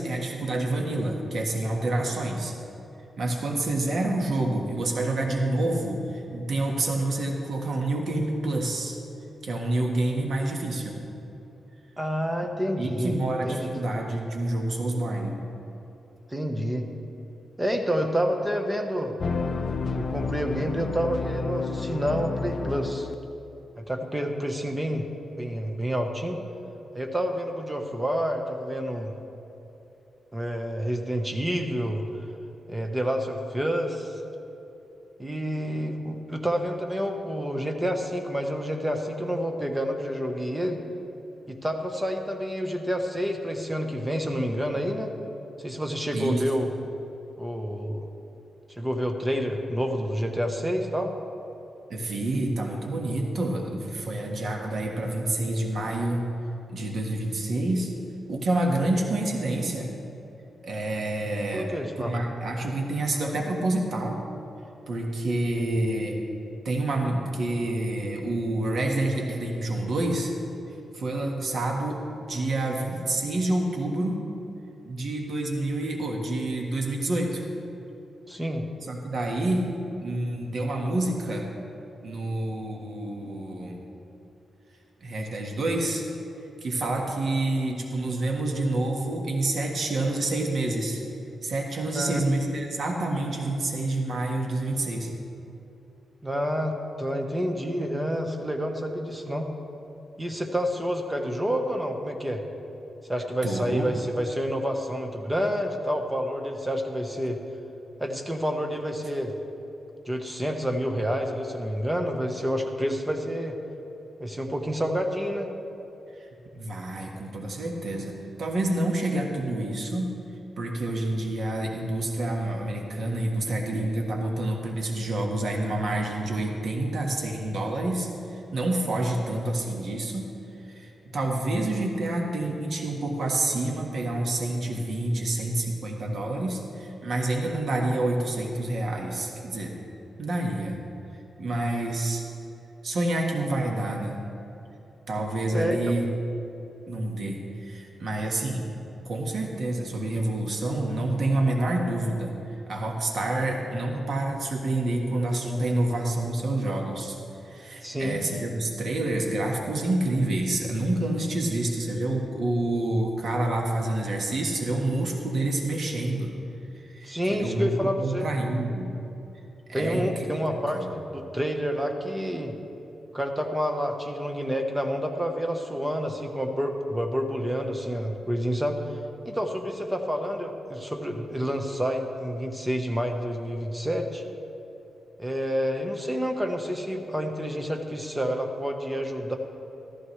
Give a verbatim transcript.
tem a dificuldade vanilla, que é sem alterações. Mas quando você zera um jogo e você vai jogar de novo, tem a opção de você colocar um New Game Plus, que é um New Game mais difícil. Ah, entendi. E que mora a dificuldade de um jogo Soulsborne. Entendi. É, então, eu tava até vendo, eu comprei o game e eu tava querendo assinar o Play Plus. Aí tá com o precinho bem, bem, bem altinho. Aí eu tava vendo God of War, tava vendo é, Resident Evil, é, The Last of Us. E eu tava vendo também o, o G T A cinco, mas o G T A cinco eu não vou pegar não, que eu já joguei ele. E tá pra sair também aí o G T A seis pra esse ano que vem, se eu não me engano aí, né? Não sei se você chegou a ver o, o chegou a ver o trailer novo do G T A seis e tal. Vi, tá muito bonito. Foi adiado daí pra vinte e seis de maio de dois mil e vinte e seis, o que é uma grande coincidência. É, por que, acho que tenha sido até proposital, porque tem uma porque o Red Dead Redemption dois foi lançado dia vinte e seis de outubro de, dois mil e, oh, de dois mil e dezoito. Sim. Só que daí hum, deu uma música no Red Dead dois que fala que tipo, nos vemos de novo em sete anos e seis meses. sete anos ah. e seis meses, exatamente vinte e seis de maio de dois mil e vinte e seis. Ah, tá, entendi. É, legal, não sabia disso não. E você tá ansioso por causa do jogo ou não? Como é que é? Você acha que vai sair, vai ser, vai ser uma inovação muito grande e tal? O valor dele, você acha que vai ser... Ela disse que o valor dele vai ser de oitocentos a mil reais, se eu não me engano. Vai ser, eu acho que o preço vai ser, vai ser um pouquinho salgadinho, né? Vai, com toda certeza. Talvez não chegue a tudo isso, porque hoje em dia a indústria americana e a indústria gringa tá botando o preço de jogos aí numa margem de oitenta a cem dólares. Não foge tanto assim disso. Talvez o G T A tente um pouco acima, pegar uns cento e vinte, cento e cinquenta dólares, mas ainda não daria oitocentos reais. Quer dizer, daria, mas sonhar que não vai dar, né? Talvez é, ali então. Não dê. Mas assim, com certeza, sobre Revolução, não tenho a menor dúvida. A Rockstar não para de surpreender quando o assunto é inovação nos seus jogos. É, você vê os trailers, gráficos incríveis, nunca antes visto. Você vê o, o cara lá fazendo exercício, você vê o músculo dele se mexendo. Sim, isso que eu ia falar pra você. Tem, é, um, tem uma parte do trailer lá que o cara tá com uma latinha de long neck na mão, dá pra ver ela suando assim, com uma bor, borbulhando assim, a coisinha, sabe? Então, sobre isso que você tá falando, sobre ele lançar em vinte e seis de maio de dois mil e vinte e sete. É, eu não sei não, cara, não sei se a inteligência artificial ela pode ajudar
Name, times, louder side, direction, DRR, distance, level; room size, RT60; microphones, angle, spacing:
voice 1, 0.0-2.5 3.2-9.0 9.4-11.0 12.8-15.4 46.1-46.4 51.9-56.2 56.7-57.9 58.3-59.9 60.6-61.7 62.0-64.2 64.9-66.2 66.6-70.3 70.9-72.0 72.3-74.3 74.9-77.4 78.8-79.7 80.0-81.5 82.0-83.8 85.0-86.0 86.6-91.0 91.4-95.1 103.4-104.0 116.5-120.1 120.6-130.3 130.6-139.8 140.2-140.8 141.4-142.2 142.8-144.2 145.1-146.0 146.9-148.7 149.0-152.3 152.7-157.2 157.4-166.3 166.7-168.9 169.7-170.9, right 2 dB, 60° right, 1 dB, 1.5 m, -28 dB
voice 2, 12.0-13.1 13.4-13.7 16.3-16.9 17.6-19.1 20.0-23.1 23.8-25.1 25.4-26.4 26.9-29.1 30.3-32.0 32.7-34.2 35.2-40.8 41.5-45.1 45.6-46.7 47.4-48.1 48.8-51.1 61.5-62.2 78.3-78.6 91.9-92.2 96.2-99.5 100.2-102.4 103.1-107.4 108.0-109.3 110.0-113.6 114.2-115.5 145.5-146.0 157.8-158.2 167.0-168.3 169.7-172.5 173.1-178.8 179.2-184.2 185.2-189.4, equal, 10° right, 4 dB, 1.1 m, -28 dB
sound 1, 19.2-23.1, left 4 dB, 45° left, 0.4 m, -30 dB
14.5 x 14.0 x 3.3 m, 3.0 s
cardioid pair, 110°, 0 cm